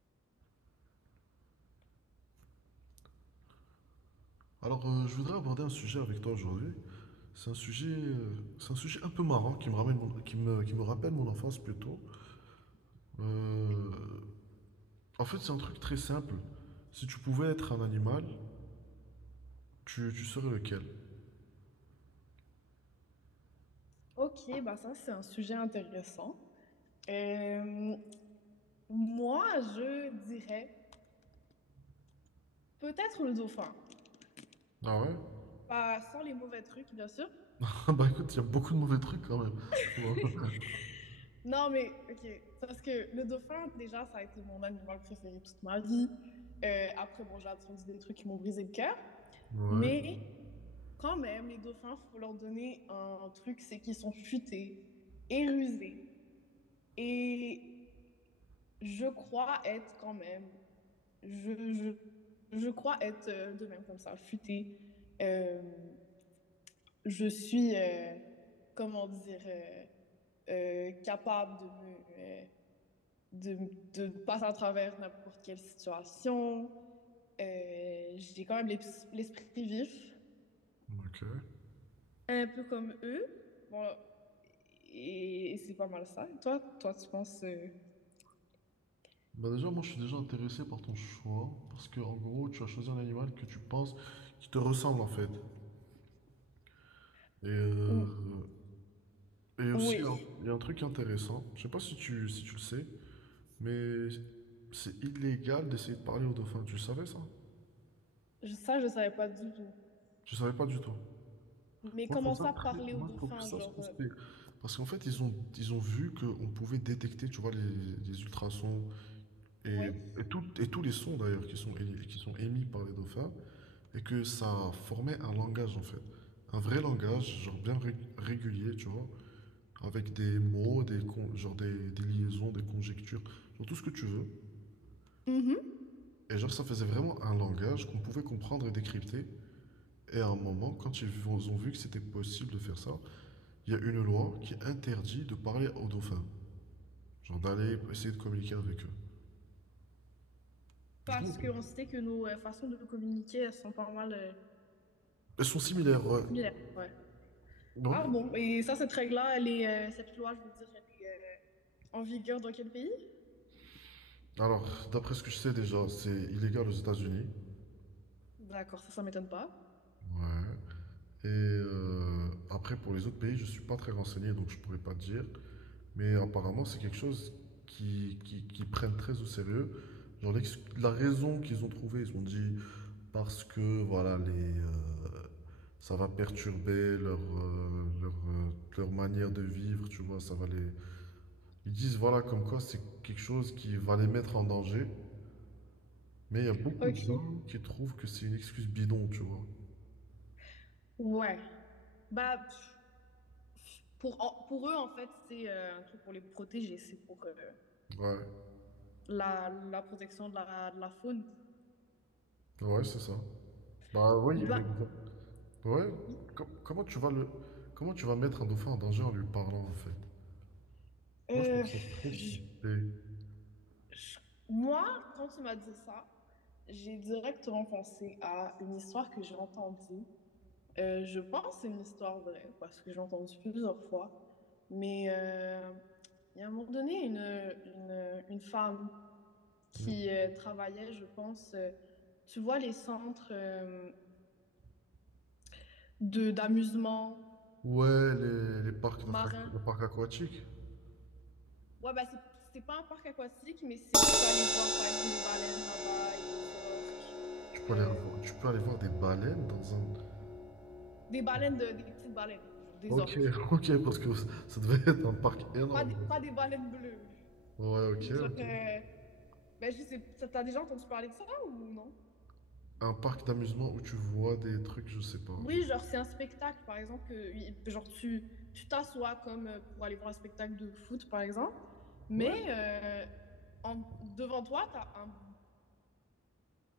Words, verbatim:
Alors, euh, je voudrais aborder un sujet avec toi aujourd'hui. C'est un sujet, euh, c'est un sujet un peu marrant qui me ramène mon- qui me, qui me rappelle mon enfance plutôt. Euh, En fait, c'est un truc très simple. Si tu pouvais être un animal, tu, tu serais lequel? Ok, bah ça c'est un sujet intéressant. Euh, Moi, je dirais peut-être le dauphin. Ah ouais? Pas sans les mauvais trucs, bien sûr. Bah écoute, il y a beaucoup de mauvais trucs quand même. Non, mais ok, c'est parce que le dauphin, déjà, ça a été mon animal préféré toute ma vie. Euh, après, bon, j'ai entendu des trucs qui m'ont brisé le cœur. Ouais. Mais quand même, les dauphins, faut leur donner un truc, c'est qu'ils sont futés et rusés. Et je crois être quand même, je, je, je crois être euh, de même comme ça, futé. Euh, je suis, euh, comment dire, euh, euh, capable de me, euh, de, de passer à travers n'importe quelle situation. Euh, j'ai quand même l'es- l'esprit vif, Ok. un peu comme eux. Bon, et, et c'est pas mal ça. Et toi, toi, tu penses... euh, Bah déjà, moi je suis déjà intéressé par ton choix parce que en gros, tu as choisi un animal que tu penses qui te ressemble en fait. Et, euh, ou- et aussi, il y a un oui. il y a un truc intéressant. Je sais pas si tu, si tu le sais, mais c'est illégal d'essayer de parler au dauphin. Tu le savais ça? Je- Ça, je savais pas du tout. Je savais pas du tout. Mais Moi, je trouve comment ça ça très, parler au moi, je trouve dauphin, ça genre... euh, suspect. Parce qu'en fait, ils ont, ils ont vu qu'on pouvait détecter, tu vois, les, les ultrasons et, Ouais. et, tout- et tous les sons d'ailleurs qui sont, éli- qui sont émis par les dauphins et que ça formait un langage en fait. Un vrai langage, genre bien ré- régulier, tu vois, avec des mots, des, con- genre des, des liaisons, des conjectures, genre tout ce que tu veux. Mhm. Et genre, ça faisait vraiment un langage qu'on pouvait comprendre et décrypter. Et à un moment, quand ils ont vu que c'était possible de faire ça, il y a une loi qui interdit de parler aux dauphins. Genre d'aller essayer de communiquer avec eux. Du coup, Parce qu'on sait que nos euh, façons de communiquer, elles sont pas mal euh, elles sont similaires, ouais. similaires. Ouais. Ah Ouais. bon, et ça, cette règle-là, elle est, euh, cette loi, je veux dire, elle est euh, en vigueur dans quel pays? Alors, d'après ce que je sais déjà, c'est illégal aux États-Unis. D'accord, ça, ça m'étonne pas. Ouais. Et euh, après, pour les autres pays, je suis pas très renseigné, donc je pourrais pas te dire. Mais apparemment, c'est quelque chose qui, qui, qui prennent très au sérieux. Genre, l'ex- la raison qu'ils ont trouvée, ils ont dit parce que voilà, les, euh, ça va perturber leur, euh, leur, euh, leur manière de vivre, tu vois, ça va les. Ils disent voilà, comme quoi c'est quelque chose qui va les mettre en danger. Mais il y a beaucoup de Ok. gens qui trouvent que c'est une excuse bidon, tu vois. Ouais. Bah, pff, pour, en- pour eux, en fait, c'est euh, un truc pour les protéger. C'est pour euh, Ouais, la, la protection de la, de la faune. ouais, c'est ça. Bah oui, mais Bah, ouais. Com- comment tu vas le, comment tu vas mettre un dauphin en danger en lui parlant en fait? Moi, je trouve euh, ça très je- suspect. je- moi, quand tu m'as dit ça, j'ai directement pensé à une histoire que j'ai entendue. Euh, je pense que c'est une histoire vraie, parce que j'ai entendu plusieurs fois. Mais euh, il y a un moment donné, une, une, une femme qui euh, travaillait, je pense, euh, tu vois, les centres euh, de d'amusement Ouais, les, les parcs d'attractions, marins. le parc aquatique. Ouais, bah, c'est c'est pas un parc aquatique, mais c'est, tu peux aller voir, par exemple, des baleines là-bas et des orques. Tu peux aller, Euh, voir- tu peux aller voir des baleines dans un. des baleines, de, des petites baleines, genre des Ok, orques. ok, parce que ça devait être un parc Pas énorme. des, pas des baleines bleues. Ouais, ok, Genre, ok. euh, ben, je sais, ça- t'as déjà entendu parler de ça ou non? Un parc d'amusement où tu vois des trucs, je sais pas. je- Oui, genre c'est un spectacle, par exemple, que, il- genre tu tu t'assois comme euh, pour aller voir un spectacle de foot, par exemple, mais Ouais. euh, en, devant toi, t'as un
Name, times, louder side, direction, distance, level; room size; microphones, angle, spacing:
voice 1, 4.6-7.1 7.4-12.6 13.1-14.3 15.2-16.5 16.9-18.4 19.9-21.0 34.8-35.3 37.6-40.7 49.5-50.0 80.9-81.5 89.3-95.4 96.9-97.0 97.4-98.5 99.6-103.0 103.6-104.2 104.7-107.3 110.3-111.0 112.1-119.1 119.6-126.2 126.5-129.4 129.8-134.4 136.3-139.4 140.1-143.3 143.7-146.3 147.2-149.0 151.1-151.6 155.4-156.3 157.8-158.1 163.6-167.4 170.0-170.6 171.2-175.7 175.9-177.3 177.7-185.3 185.8-191.1 191.6-195.0 196.3-199.5 207.9-208.3 212.6-213.3 213.9-214.9 215.6-216.1 216.4-220.0 221.3-221.5 222.0-222.9 239.7-240.0 247.6-250.6 257.5-260.3 261.3-261.4 262.9-266.1 267.6-268.6 272.8-275.7 282.1-282.4 283.7-284.0, right 3 dB, 85° right, 0.8 m, -35 dB
voice 2, 24.2-26.3 27.1-28.0 28.9-30.7 32.8-33.7 34.4-34.5 35.7-37.3 39.7-46.1 46.6-49.0 49.7-50.2 51.0-54.7 55.3-56.0 57.0-57.6 58.8-60.6 61.2-61.9 62.5-64.6 65.2-66.0 67.0-68.2 68.8-69.9 70.5-72.5 73.3-76.7 77.4-80.1 82.3-83.3 83.7-84.0 84.9-87.7 97.2-97.3 97.9-98.1 99.7-100.0 108.4-109.7 111.8-113.9 119.7-119.9 135.3-135.6 151.1-154.4 156.3-156.5 156.8-156.9 157.5-157.6 157.9-160.5 161.0-161.4 161.9-163.0 168.4-169.5 196.8-197.2 200.4-200.7 201.0-201.5 202.1-202.7 203.7-207.6 209.1-211.2 214.4-214.6 221.3-222.4 223.9-224.2 224.5-226.0 226.7-230.1 230.8-234.1 234.7-235.8 236.3-238.9 239.7-241.7 242.3-243.9 245.5-247.2 249.1-249.5 251.8-252.1 252.5-257.1 257.7-258.0 261.1-263.1 265.7-267.1 268.0-268.1 268.4-268.8 269.6-271.9 275.4-278.2 278.5-281.5 282.1-283.1 283.6-285.3, left 3 dB, 35° left, 0.6 m, -38 dB
sound 1, 253.9-266.2 266.6-266.7 266.9-267.0, equal, 5° right, 0.7 m, -37 dB
21.5 x 19.5 x 8.2 m
head